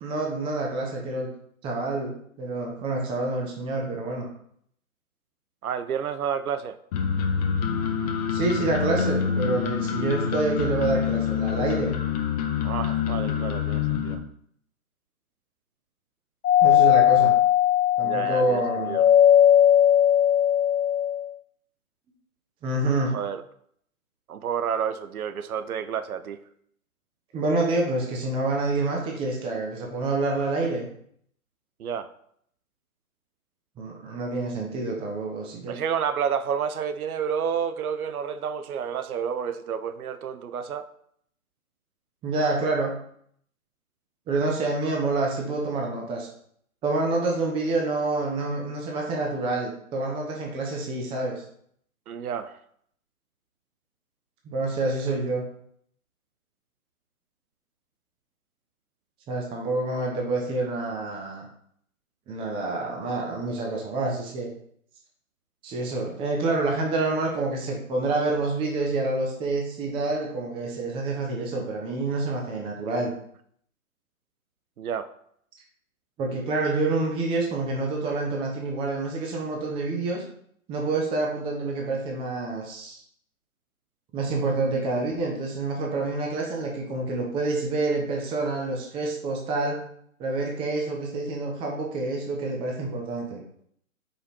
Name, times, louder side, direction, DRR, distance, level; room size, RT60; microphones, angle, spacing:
voice 1, 0.0-1.3 1.6-4.3 8.3-11.9 16.6-17.3 18.0-19.0 22.6-23.1 27.3-30.9 33.8-35.7 42.2-42.9 44.3-46.3 46.8-51.4 54.4-55.4 59.3-61.5 62.3-64.5 65.6-73.1 76.2-80.2 80.7-83.0 84.1-89.8 90.2-93.4, right 3 dB, 15° right, -1 dB, 0.8 m, -27 dB
voice 2, 5.6-6.8 12.6-14.2 18.0-19.1 23.1-23.4 24.3-26.4 31.8-32.1 35.7-40.9 52.1-52.6 74.8-75.1, right 7 dB, 85° right, 11 dB, 0.6 m, -30 dB
sound 1, 6.9-14.1, left 7 dB, 30° left, 0.6 m, -26 dB
Doorbell, 16.4-21.3, left 11 dB, 80° left, 0.5 m, -19 dB
5.2 x 4.9 x 4.2 m, 0.66 s
hypercardioid pair, 140°, 42 cm